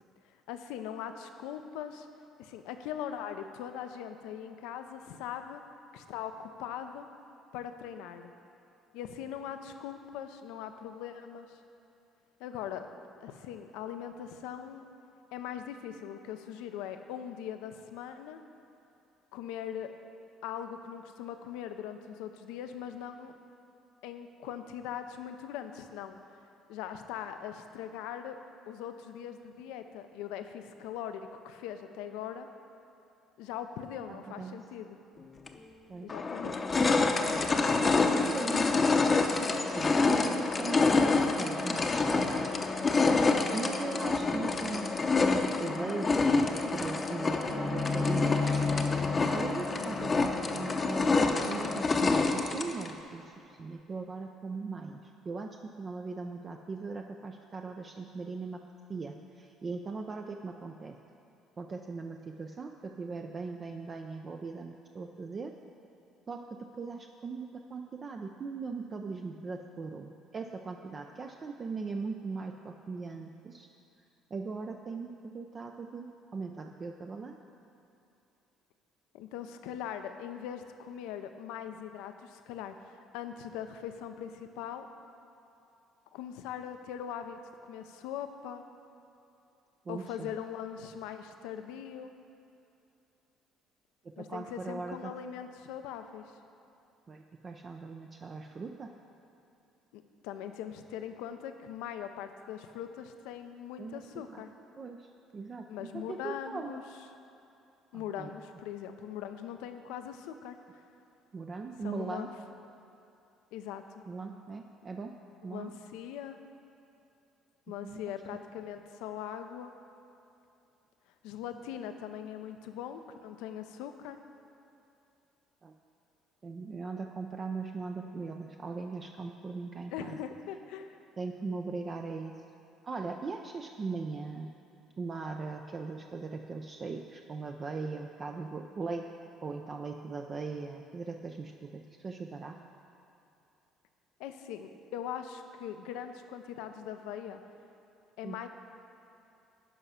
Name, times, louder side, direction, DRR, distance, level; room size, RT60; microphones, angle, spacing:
voice 1, 0.5-2.1 2.4-5.6 5.9-7.1 7.5-8.3 8.9-11.6 12.4-12.9 13.2-14.9 15.3-18.4 19.3-19.9 20.4-23.3 24.0-26.2 26.7-28.4 28.7-32.5 33.4-35.0 36.0-36.6 79.1-84.9 86.1-88.6 89.9-92.1 94.2-96.2 99.9-104.5 105.7-106.8 107.9-110.6 111.8-112.3 113.5-113.8 115.5-116.4 117.7-119.7 121.2-124.2 129.9-131.0 144.2-147.4 148.2-148.5, left 9 dB, 85° left, 8 dB, 0.5 m, -41 dB
voice 2, 34.1-34.6 35.9-36.1 37.8-39.1 39.5-42.6 43.5-47.4 47.7-48.6 49.3-53.3 53.6-58.6 58.9-60.9 61.6-65.5 66.3-73.7 74.3-77.4 89.9-90.3 94.0-95.1 97.1-98.9 103.8-104.0 104.3-104.4 104.8-106.8 107.9-108.4 111.3-112.3 114.1-115.2 115.4-115.7 117.8-118.0 125.6-125.7 126.4-130.2 131.2-132.3 132.8-134.5 135.0-139.1 139.4-142.6 148.2-148.4, right 4 dB, 40° right, 3 dB, 0.5 m, -39 dB
sound 1, 35.5-35.6 36.1-52.9, left 3 dB, 30° left, 0.7 m, -27 dB
Bowed string instrument, 47.5-52.8, left 3 dB, 70° right, 1.7 m, -34 dB
11.0 x 4.9 x 5.6 m, 2.8 s
supercardioid pair, 80°, 0 cm